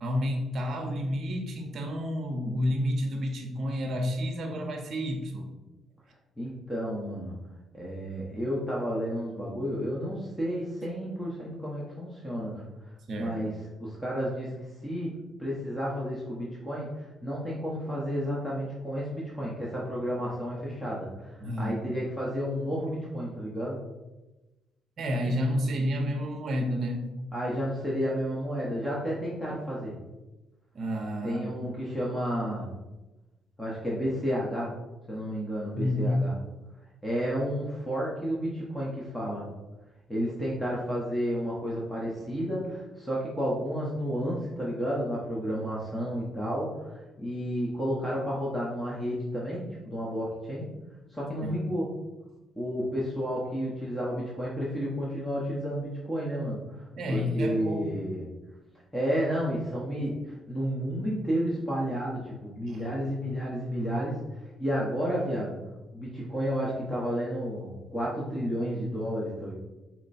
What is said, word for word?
aumentar o limite, então o limite do Bitcoin era X, agora vai ser Y. Então, mano, é, eu tava lendo uns bagulho, eu não sei cem por cento como é que funciona, Certo. mas os caras dizem que se precisar fazer isso com o Bitcoin, não tem como fazer exatamente com esse Bitcoin, que essa programação é fechada. Aí Ah. teria que fazer um novo Bitcoin, tá ligado? É, aí já não seria a mesma moeda, né? Aí já não seria a mesma moeda. Já até tentaram fazer. Ah, Tem um que chama, eu acho que é B C H, se eu não me engano, uhum. B C H. É um fork do Bitcoin que fala. Eles tentaram fazer uma coisa parecida, só que com algumas nuances, tá ligado? Na programação e tal. E colocaram para rodar numa rede também, tipo de uma blockchain, só que não vingou. O pessoal que utilizava Bitcoin preferiu continuar utilizando Bitcoin, né, mano? É, isso é bom. Porque é, não, e são mi... no mundo inteiro espalhado, tipo, milhares e milhares e milhares. E agora, viado, o Bitcoin eu acho que tá valendo quatro trilhões de dólares, tá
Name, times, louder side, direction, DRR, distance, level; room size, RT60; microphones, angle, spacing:
voice 1, 0.0-5.5 13.1-13.4 21.4-21.9 25.0-27.1 30.7-31.4 35.1-35.2 35.7-36.2 51.4-51.5 57.0-57.9 62.7-62.8, equal, 55° right, 3 dB, 0.7 m, -30 dB
voice 2, 6.4-7.4 7.7-12.6 13.1-13.5 13.8-14.5 14.8-23.8 27.3-29.9 31.2-32.7 33.6-34.7 35.1-36.3 37.0-39.5 40.1-50.7 51.1-51.9 52.6-58.3 58.9-64.2 64.6-65.6 65.9-69.5, equal, 5° left, -5 dB, 0.9 m, -31 dB
4.3 x 2.2 x 4.1 m, 1.1 s
cardioid pair, 90°, 0 cm